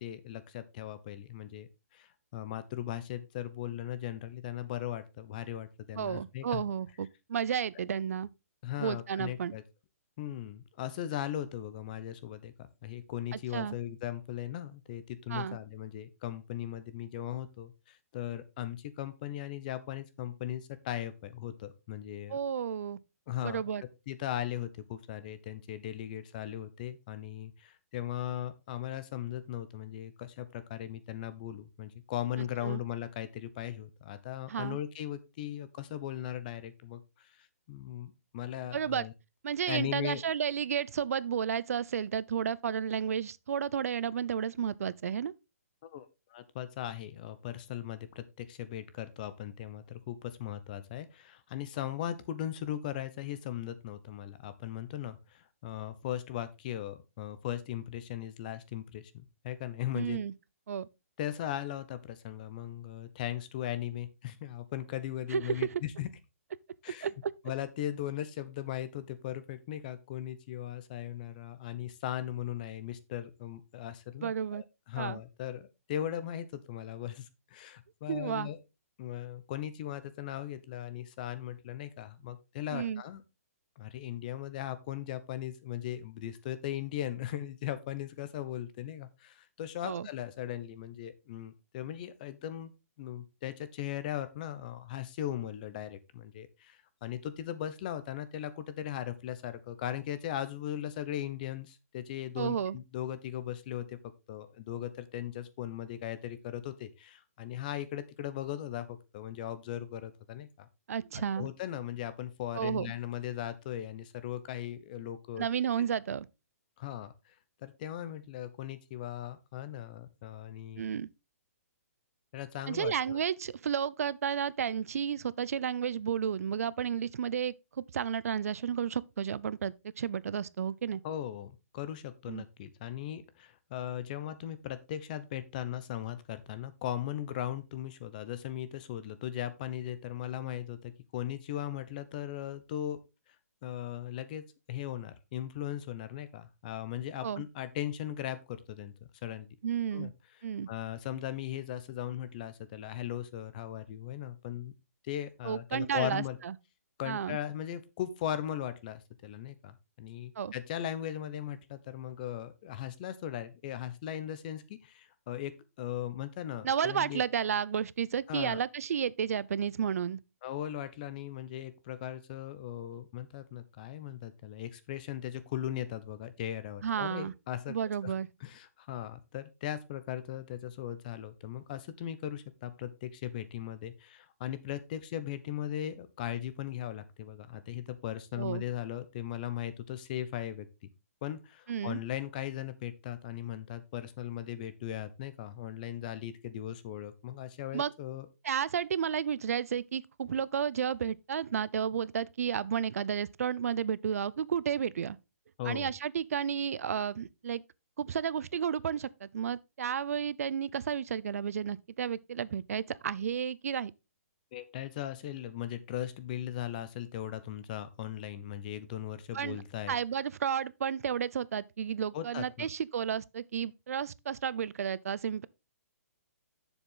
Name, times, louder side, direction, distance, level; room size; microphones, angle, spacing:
voice 1, 0.0-6.6 8.6-9.6 10.2-12.5 12.8-22.4 23.3-23.6 24.1-39.1 39.7-40.2 45.9-60.2 61.2-66.1 66.8-67.1 67.4-78.6 79.0-83.2 83.8-92.7 93.0-104.0 104.3-110.7 111.1-115.5 116.8-117.3 117.6-120.8 122.3-123.2 131.0-143.0 143.6-148.9 149.2-149.5 149.9-150.1 150.7-154.7 155.0-156.4 157.0-165.5 165.8-167.2 168.3-168.6 170.4-177.7 178.0-178.1 178.4-190.9 191.2-198.3 205.6-205.9 214.5-220.0 222.1-222.7, left 11 dB, 35° left, 0.9 m, -38 dB
voice 2, 5.9-8.3 8.8-9.5 13.3-13.8 15.3-15.6 22.3-23.0 23.4-23.8 32.6-32.8 34.5-34.8 38.7-39.1 39.4-45.3 59.9-60.3 60.7-60.9 65.3-65.7 67.0-67.3 74.2-74.6 75.0-75.2 78.1-78.5 82.7-83.0 89.8-90.1 102.4-102.8 110.9-111.5 112.5-112.9 115.4-116.3 120.8-121.1 122.7-131.0 132.3-132.4 147.2-147.4 149.6-150.1 150.4-150.7 155.4-156.5 157.0-157.4 160.4-160.5 166.6-170.2 176.8-177.3 177.7-178.3 188.4-188.6 191.7-192.0 197.7-197.9 198.4-205.2 205.6-207.6 208.0-213.9 219.3-219.6 219.9-225.5, right 8 dB, 65° right, 0.5 m, -32 dB
7.0 x 6.9 x 3.8 m
hypercardioid pair, 165°, 8 cm